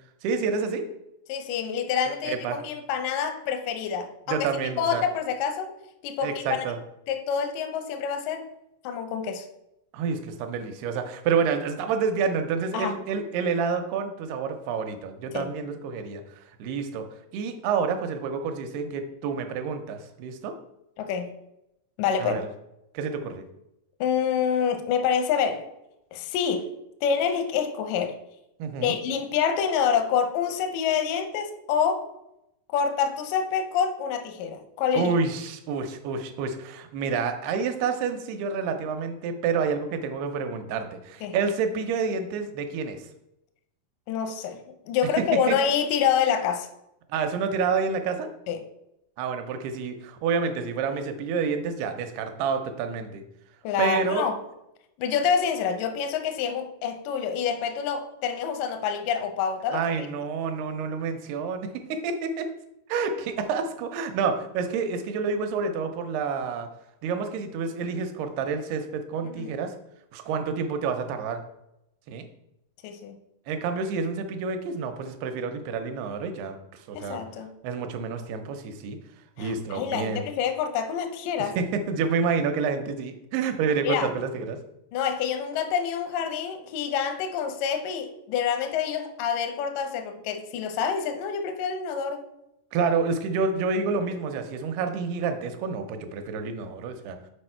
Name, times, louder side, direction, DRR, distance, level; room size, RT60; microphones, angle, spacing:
voice 1, 0.2-0.9 2.2-2.6 4.3-5.0 6.2-6.8 9.9-17.1 17.3-20.5 22.2-22.4 22.9-23.4 28.6-29.0 34.9-43.0 45.2-45.6 47.1-48.3 49.2-53.2 53.8-54.3 59.7-62.5 62.9-66.7 67.0-69.7 70.1-71.4 72.1-72.3 73.5-77.2 77.6-79.0 79.4-80.3 81.4-84.6 92.7-97.2, right 5 dB, 80° right, 6 dB, 2.6 m, -28 dB
voice 2, 1.3-4.5 4.8-5.7 6.0-6.6 7.1-8.4 8.8-9.5 12.7-13.0 15.3-15.5 21.0-21.3 22.0-22.4 24.0-25.7 26.1-26.7 27.0-28.2 28.8-32.1 32.7-35.1 41.2-41.3 44.1-46.7 48.5-48.6 53.6-54.4 55.0-60.1 69.2-69.5 72.8-73.2 77.0-77.5 79.4-81.6 83.8-84.1 84.9-92.2, left 7 dB, 85° left, 6 dB, 1.9 m, -27 dB
6.9 x 4.4 x 4.4 m, 0.85 s
omnidirectional pair, 4.6 m